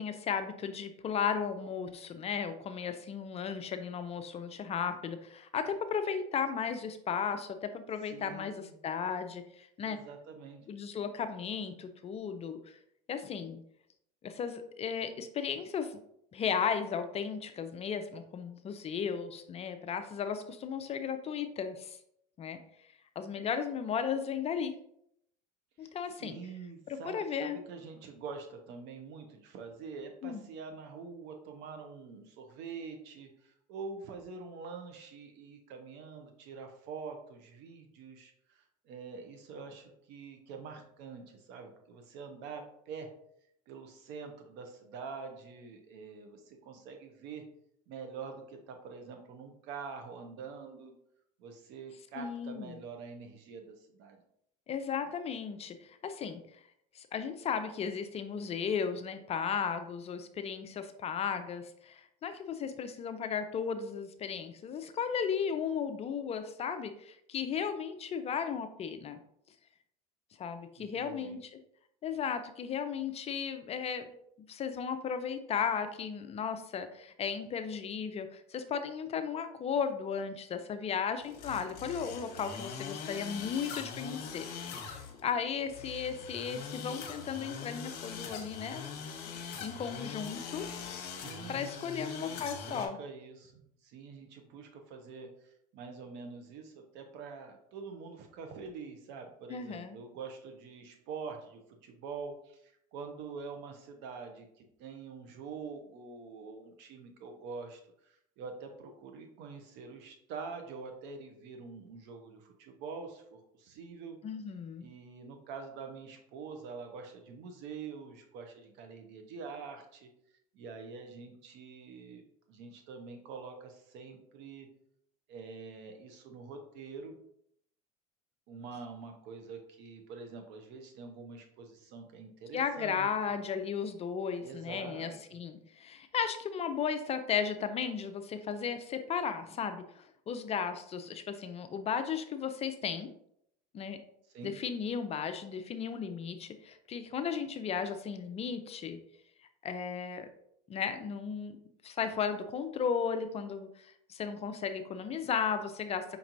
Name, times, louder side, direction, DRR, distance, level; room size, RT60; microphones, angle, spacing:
voice 1, 0.0-10.0 10.7-12.8 13.1-13.6 14.2-16.0 16.3-22.0 22.4-22.6 23.2-24.8 25.8-26.4 26.9-27.6 30.2-30.4 52.1-52.8 54.7-56.4 56.9-69.2 70.4-71.6 72.0-74.1 74.5-84.5 85.2-88.9 89.6-90.7 91.5-93.0 99.5-100.0 114.2-114.9 132.5-143.1 143.7-144.0 144.4-149.0 149.6-150.3 150.7-151.6 151.8-156.2, left 7 dB, 30° left, 9 dB, 0.4 m, -35 dB
voice 2, 8.1-8.7 9.8-10.7 25.8-43.1 43.7-47.4 47.9-50.9 51.4-54.2 70.8-71.4 91.1-114.2 114.8-120.1 120.5-122.2 122.5-124.7 125.3-127.2 128.5-133.1 134.4-135.4 144.3-144.5, right 5 dB, 65° right, 5 dB, 0.8 m, -45 dB
sound 1, 81.2-92.9, left 6 dB, 55° left, 0.9 m, -42 dB
5.1 x 3.0 x 2.6 m, 0.72 s
hypercardioid pair, 85°, 20 cm